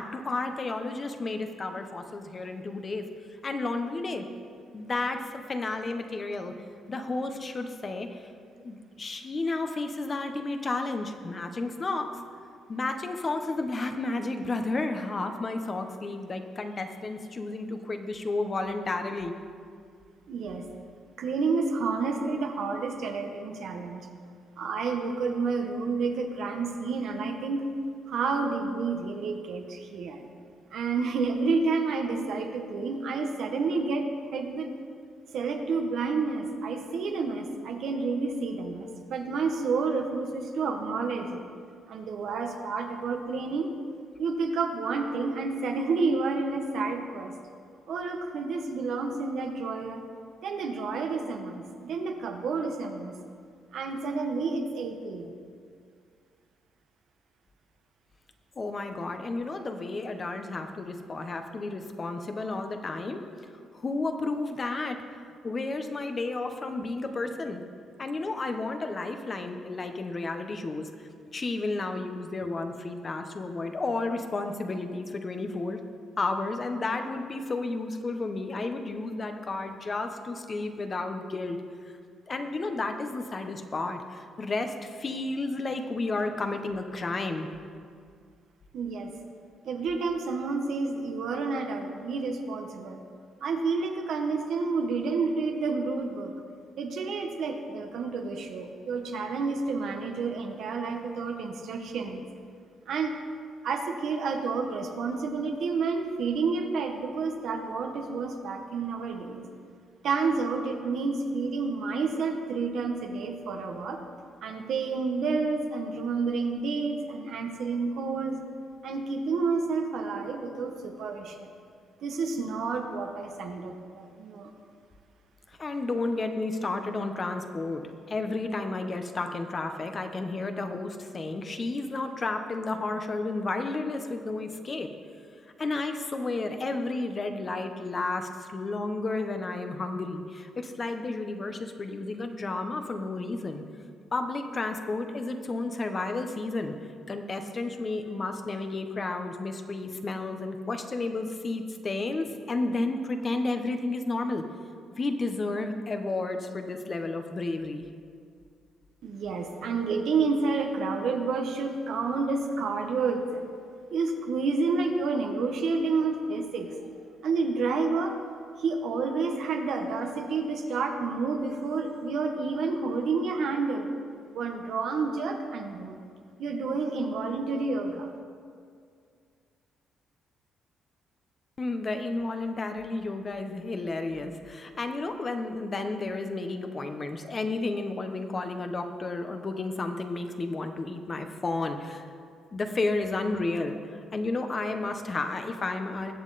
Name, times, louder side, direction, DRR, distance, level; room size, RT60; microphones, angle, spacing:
voice 1, 0.0-3.1 3.4-4.2 4.7-6.5 6.9-8.3 8.6-12.1 12.7-19.3 58.6-63.2 63.7-65.2 65.4-67.6 68.0-70.9 71.3-75.8 76.2-81.9 82.3-87.5 125.5-127.8 128.1-134.9 135.6-143.6 144.1-146.7 147.1-154.4 155.0-157.8 181.6-192.1 192.5-196.1, left 3 dB, 35° left, 6 dB, 1.1 m, -32 dB
voice 2, 20.3-20.7 21.2-24.1 24.6-27.7 28.1-30.3 30.7-34.7 35.3-41.4 41.9-43.7 44.2-47.3 47.9-50.0 50.4-53.1 53.7-55.3 88.7-89.1 89.6-93.0 93.4-96.3 96.8-102.3 102.9-103.2 103.6-109.5 110.0-114.0 114.4-118.4 118.8-121.5 122.0-124.5 159.0-163.5 163.9-166.7 167.2-168.1 168.6-173.9 174.3-176.0 176.4-178.1, right 4 dB, 70° right, 4 dB, 1.3 m, -30 dB
20.5 x 7.2 x 4.2 m, 2.2 s
cardioid pair, 90°, 0 cm